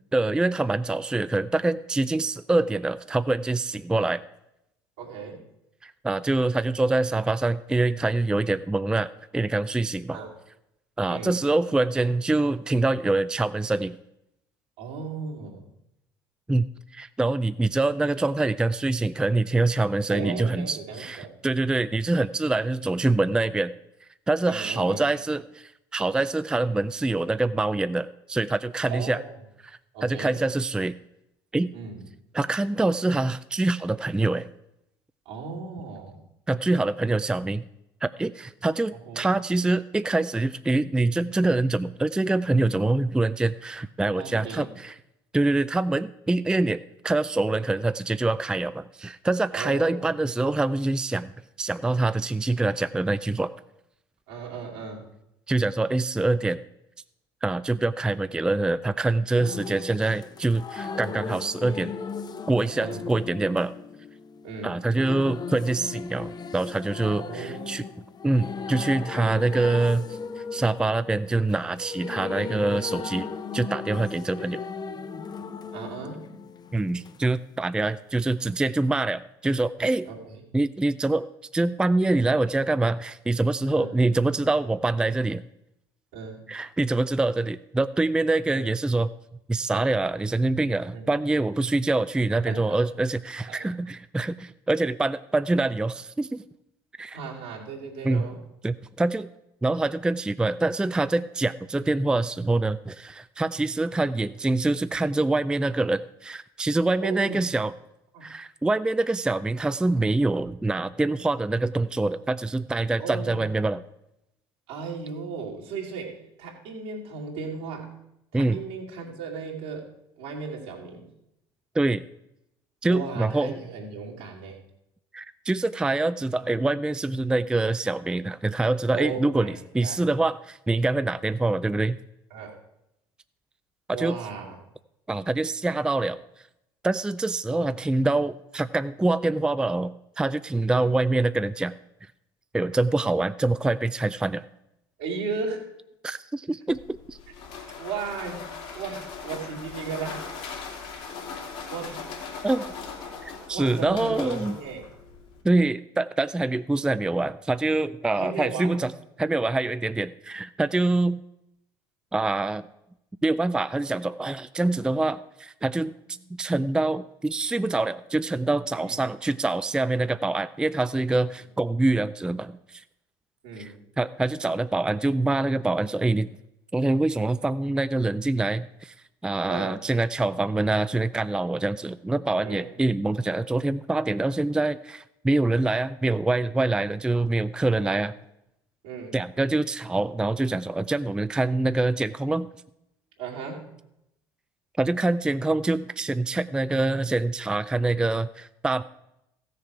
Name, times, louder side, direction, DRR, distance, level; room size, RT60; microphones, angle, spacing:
voice 1, 0.1-4.2 5.8-10.2 11.0-14.0 16.5-23.7 24.3-29.2 29.6-30.9 31.5-31.7 32.3-34.5 36.5-37.7 38.0-44.9 45.3-51.3 51.6-53.5 55.5-56.6 57.4-61.9 62.5-63.7 64.6-67.9 68.2-70.2 70.5-74.6 76.7-80.1 80.5-81.3 81.5-85.4 86.5-89.1 89.5-96.4 97.0-97.2 98.0-98.2 98.6-99.3 99.6-107.7 108.2-113.8 118.3-118.6 121.7-122.0 122.8-123.5 125.1-132.0 133.9-134.2 135.1-136.2 136.8-141.7 142.5-144.4 146.0-147.2 152.4-152.7 153.2-154.6 155.4-158.9 159.2-161.2 162.1-162.6 163.2-165.9 166.4-172.8 173.6-176.3 176.7-178.9 179.2-188.1 189.1-192.5 194.8-198.8, right 2 dB, 5° right, 13 dB, 0.3 m, -25 dB
voice 2, 5.0-5.4 10.1-10.3 11.1-11.4 14.8-15.7 20.1-21.3 24.5-25.1 28.9-29.4 29.9-30.4 31.7-32.0 35.3-36.2 39.1-39.3 44.0-44.7 49.5-50.1 54.3-55.1 62.8-63.1 64.4-64.8 67.2-67.7 75.7-76.3 80.0-80.4 83.7-83.9 86.1-86.4 88.5-88.7 90.9-91.1 92.3-92.8 93.5-93.6 97.1-98.4 107.0-107.5 108.1-108.3 113.0-113.4 114.7-117.9 118.3-119.9 120.2-121.1 122.9-124.6 128.9-130.0 132.3-132.5 133.9-134.6 137.5-137.7 140.7-140.9 145.0-145.7 147.8-148.5 148.7-150.3 151.7-152.0 153.5-154.8 158.1-158.8 168.8-169.0 173.4-173.7 179.5-179.8 182.4-182.7 187.8-188.0 188.8-189.2 193.2-193.7, right 5 dB, 75° right, -2 dB, 2.5 m, -36 dB
sound 1, 59.4-77.2 78.5-78.6, left 5 dB, 35° left, 0.7 m, -37 dB
sound 2, 146.7-155.4, left 5 dB, 70° left, 2.6 m, -39 dB
15.0 x 6.7 x 4.7 m, 0.84 s
hypercardioid pair, 65°, 13 cm